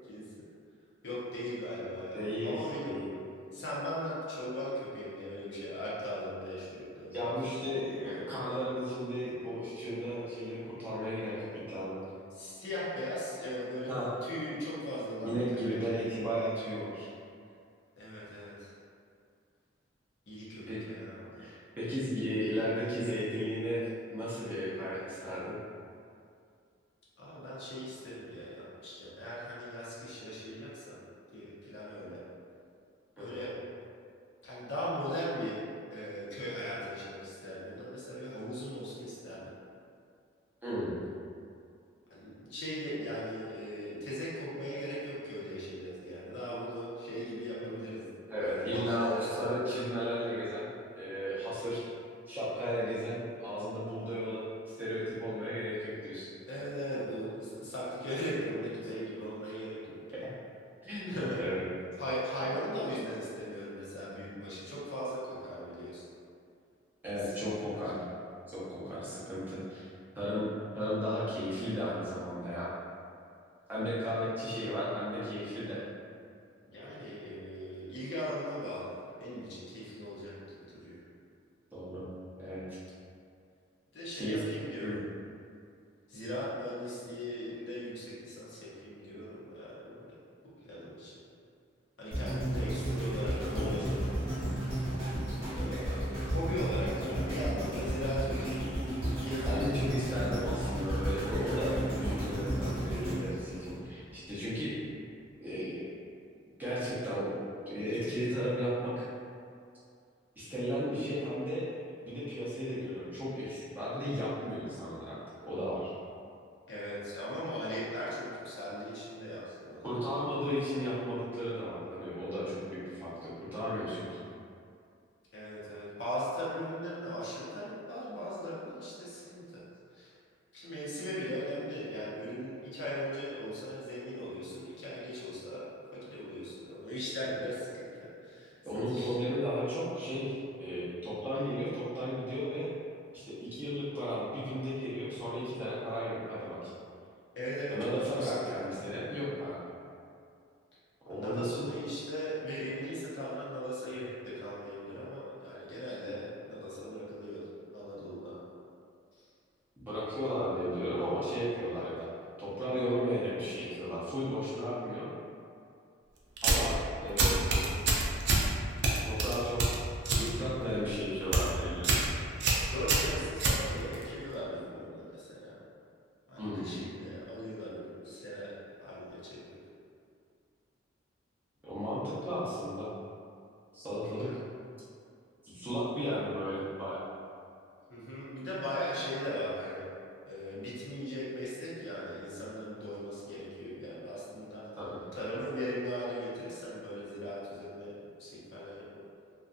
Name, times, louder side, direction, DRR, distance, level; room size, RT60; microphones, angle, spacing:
voice 1, 1.0-3.0 3.5-7.3 12.3-13.9 14.2-15.7 18.0-18.7 20.3-21.5 27.2-31.0 31.3-32.2 33.2-33.5 34.4-35.6 35.9-39.5 42.1-48.1 48.4-49.5 56.5-60.3 61.1-61.5 62.0-66.0 67.4-67.8 76.7-80.3 80.7-81.0 83.9-85.0 86.1-90.1 90.6-91.1 92.0-93.9 95.5-98.6 99.2-99.6 116.7-119.9 120.4-120.5 125.3-129.6 129.9-130.1 130.5-135.7 135.9-137.9 138.2-138.5 138.9-139.2 147.4-147.8 148.0-148.7 151.1-157.4 157.7-158.4 159.1-159.2 167.0-167.6 172.7-175.6 176.3-178.5 178.8-179.6 184.2-184.4 187.9-189.9 190.3-194.6 195.1-197.9 198.2-198.8, equal, 65° left, -8 dB, 0.7 m, -39 dB
voice 2, 2.1-2.6 2.9-3.1 7.1-12.0 13.8-14.1 15.2-17.1 20.7-20.8 21.4-25.6 33.2-33.4 40.6-41.0 48.3-51.8 52.3-56.3 60.8-61.6 67.0-68.0 68.5-69.9 70.1-70.5 70.7-72.7 73.7-75.8 81.7-82.1 82.4-82.8 84.1-84.4 84.8-84.9 93.5-93.9 99.4-104.9 105.4-105.8 106.6-107.3 107.7-109.1 110.3-111.7 112.0-115.2 115.5-115.9 119.8-124.1 138.6-142.7 143.1-146.7 147.7-149.6 151.1-151.7 159.8-162.1 162.4-165.1 166.4-167.7 169.0-169.7 170.2-171.9 176.4-176.7 181.6-182.9 183.7-184.4 185.4-187.0 194.8-195.0, equal, 10° right, -11 dB, 0.6 m, -35 dB
sound 1, 92.1-104.3 104.8-104.9, right 1 dB, 30° right, 1.1 m, -33 dB
sound 2, 166.4-166.8 167.2-168.5 168.8-170.3 170.6-170.9 171.2-171.5 171.8-172.1 172.4-174.0, right 2 dB, 65° right, 0.4 m, -27 dB
2.6 x 2.3 x 2.4 m, 2.3 s
head